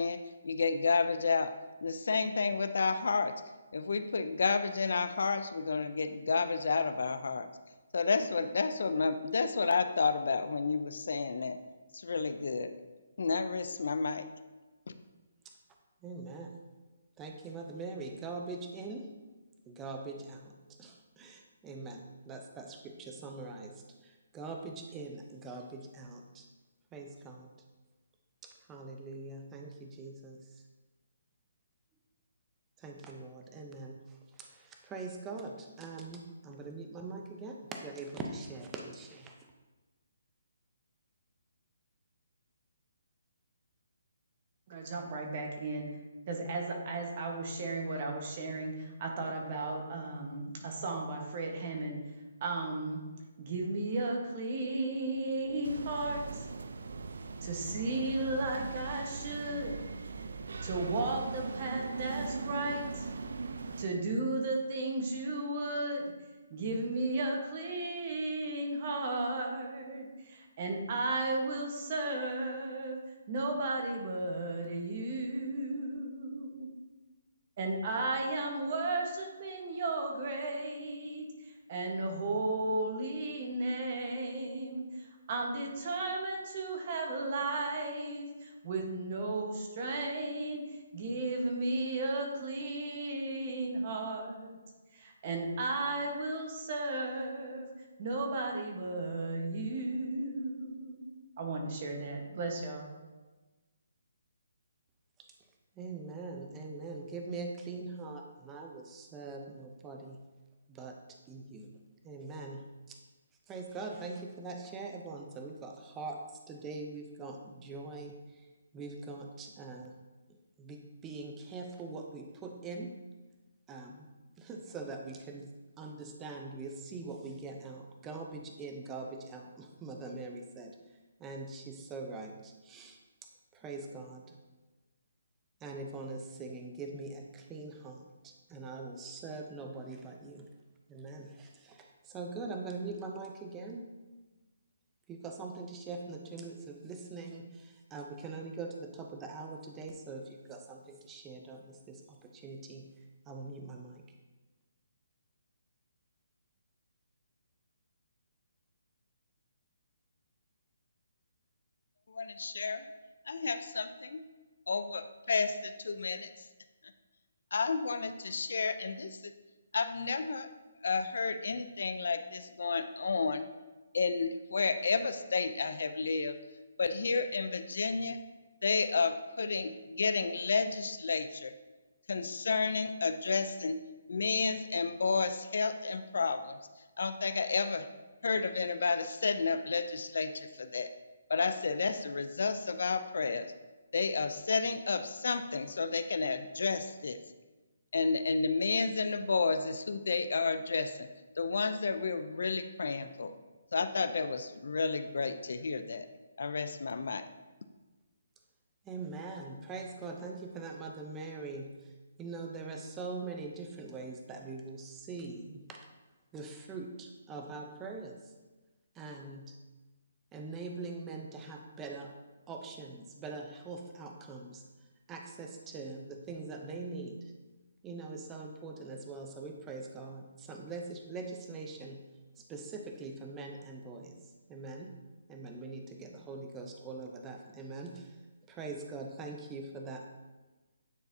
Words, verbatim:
you get garbage out. The same thing with our hearts. If we put garbage in our hearts, we're going to get garbage out of our hearts. So that's what that's what my, that's what I thought about when you were saying that. It's really good. And I rest my mic. Amen. Thank you, Mother Mary. Garbage in, garbage out. Amen. That's that scripture summarized. Garbage in, garbage out. Praise God. Hallelujah. Thank you, Jesus. Thank you, Lord. Amen. Praise God. Um, I'm going to mute my mic again. If you're able to share, please share. I'm going to jump right back in, because as, as I was sharing what I was sharing, I thought about um, a song by Fred Hammond. Um, Give me a clean heart to see you like I should, to walk the path that's right, to do the things you would. Give me a clean heart, and I will serve nobody but you. And I am worshiping your great and holy name. I'm determined to have life with no strain. Give me a clean heart, and I will serve nobody but you. I wanted to share that. Bless y'all. Amen. Amen. Give me a clean heart, and I will serve nobody but you. Amen. Praise God. Thank you for that share, Yvonne. So we've got hearts today. We've got joy. We've got uh, be, being careful what we put in, um, so that we can understand. We'll see what we get out. Garbage in, garbage out, Mother Mary said. And she's so right. Praise God. And Yvonne is singing, give me a clean heart, and I will serve nobody but you. Amen. So good. I'm going to mute my mic again. If you've got something to share from the two minutes of listening, uh, we can only go to the top of the hour today, so if you've got something to share, don't miss this opportunity. I will mute my mic. I want to share. I have something over past the two minutes. I wanted to share, and this is, I've never uh, heard anything like this going on in wherever state I have lived, but here in Virginia, they are putting, getting legislature concerning addressing men's and boys' health and problems. I don't think I ever heard of anybody setting up legislature for that, but I said that's the results of our prayers. They are setting up something so they can address this. And, and the men's and the boys is who they are addressing, the ones that we're really praying for. So I thought that was really great to hear that. I rest my mic. Amen. Praise God. Thank you for that, Mother Mary. You know, there are so many different ways that we will see the fruit of our prayers and enabling men to have better options, better health outcomes, access to the things that they need, you know, is so important as well. So we praise God. Some legislation specifically for men and boys. Amen. Amen. We need to get the Holy Ghost all over that. Amen. Praise God. Thank you for that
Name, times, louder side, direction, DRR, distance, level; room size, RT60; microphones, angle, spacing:
voice 1, 0.0-1.5 1.8-3.3 3.7-7.5 7.9-11.6 11.9-12.7 13.2-14.2 14.9-15.0 162.1-162.9 163.3-164.2 164.7-166.3 167.5-169.3 169.7-170.5 170.8-173.4 173.9-176.4 176.8-178.2 178.6-181.5 182.1-183.8 184.1-186.6 187.0-187.9 188.2-190.9 191.3-193.5 193.9-197.2 197.9-201.1 201.4-203.3 203.7-206.1 206.4-207.3, left 4 dB, 70° left, 11 dB, 0.4 m, -31 dB
voice 2, 16.0-16.5 17.2-19.1 19.7-20.5 20.8-26.5 26.9-27.5 28.4-30.6 32.8-39.3 105.8-110.2 110.7-110.9 111.3-111.7 112.0-113.0 113.5-116.2 116.5-118.4 118.7-119.9 120.6-122.9 123.7-124.1 124.4-125.5 125.8-130.7 131.2-133.0 133.5-134.4 135.6-140.5 140.9-143.9 145.1-152.9 153.3-154.0 208.8-211.9 212.2-215.8 216.3-218.2 218.9-219.5 220.3-222.1 222.5-224.6 225.1-227.3 227.8-232.0 232.4-234.2 234.5-234.9 235.3-238.2 238.5-240.1, right 3 dB, 15° right, 2 dB, 0.6 m, -43 dB
voice 3, 44.7-45.9 46.3-52.0 52.4-53.0 53.4-56.5 57.4-59.8 60.6-63.1 63.8-66.1 66.5-73.0 73.3-76.7 77.6-81.3 81.7-90.6 90.9-94.6 94.9-97.7 98.0-101.1 101.4-102.9, right 2 dB, 40° right, 1 dB, 1.2 m, -34 dB
sound 1, 55.6-63.9, right 4 dB, 75° right, 0.4 m, -40 dB
9.2 x 4.0 x 2.7 m, 1.2 s
hypercardioid pair, 160°, 0 cm